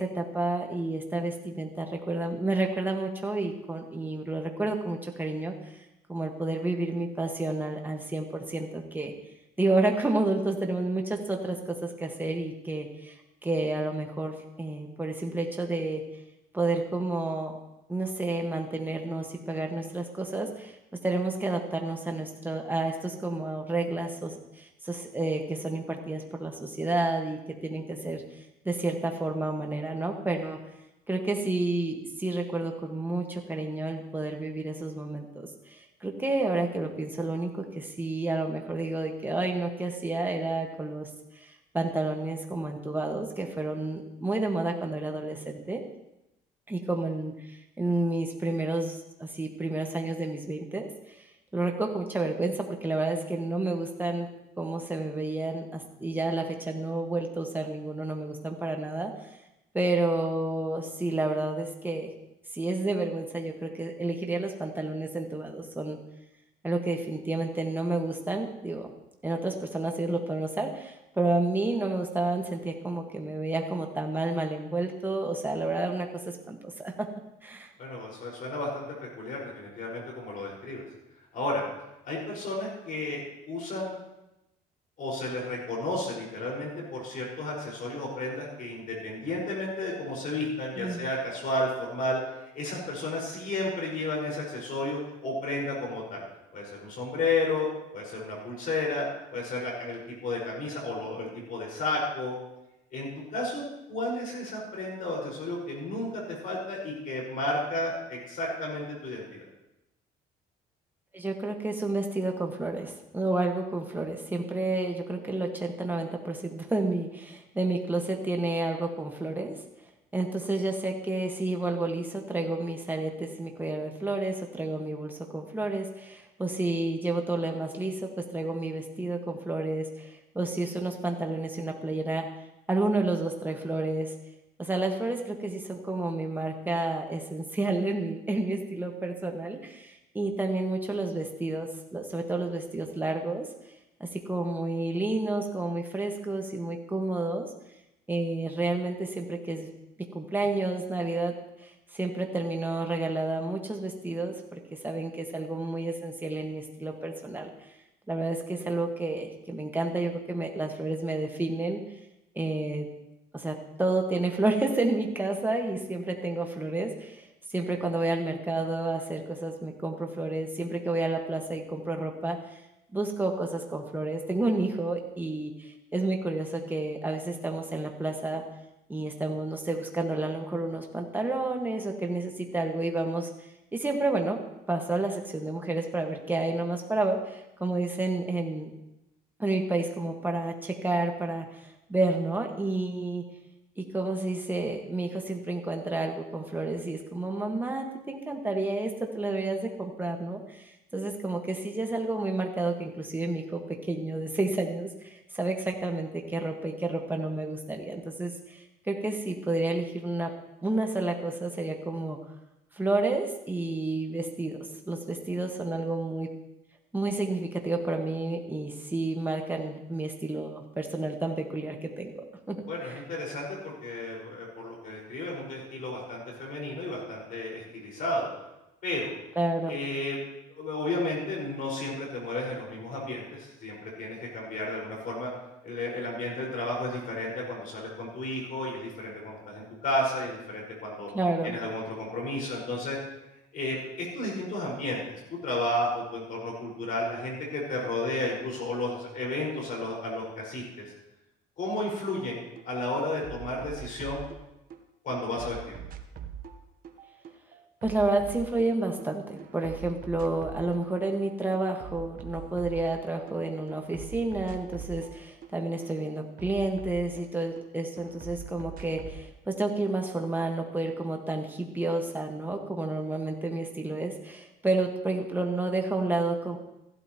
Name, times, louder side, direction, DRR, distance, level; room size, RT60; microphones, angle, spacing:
voice 1, 0.0-5.8 6.1-9.1 9.6-16.0 16.5-17.5 17.9-30.6 31.1-45.8 46.7-51.3 51.5-54.3 54.6-59.1 59.7-62.1 62.5-66.0 66.6-68.9 69.2-77.1 77.4-77.7 90.8-91.1 111.1-119.6 120.1-132.3 132.7-134.1 134.6-143.5 144.0-147.5 148.1-149.7 150.0-151.3 151.6-157.7 158.1-161.8 162.3-162.8 163.3-172.6 172.9-178.4 178.9-183.3 183.7-184.4 184.7-188.7 189.4-193.2 193.8-210.3 210.6-212.2 212.7-214.6 214.9-216.3 216.9-223.0 229.3-229.8 241.1-241.6 257.8-276.6, right 2 dB, 10° right, 2 dB, 1.6 m, -30 dB
voice 2, 77.8-80.8 81.3-81.6 82.0-84.0 85.0-96.3 96.5-97.7 97.9-102.4 102.9-109.4 222.7-228.3 228.8-229.1 229.7-230.2 230.5-235.3 235.6-241.1 241.4-243.0 243.5-245.0 245.3-250.9 251.6-254.2 255.0-255.6, left 2 dB, 55° left, -2 dB, 5.2 m, -32 dB
sound 1, 252.2-252.3 252.6-254.8 255.1-259.1 259.4-260.9 261.1-263.4 263.7-267.7 268.0-269.3, right 8 dB, 55° right, 1.1 m, -43 dB
15.5 x 12.0 x 3.0 m, 0.92 s
cardioid pair, 110°, 17 cm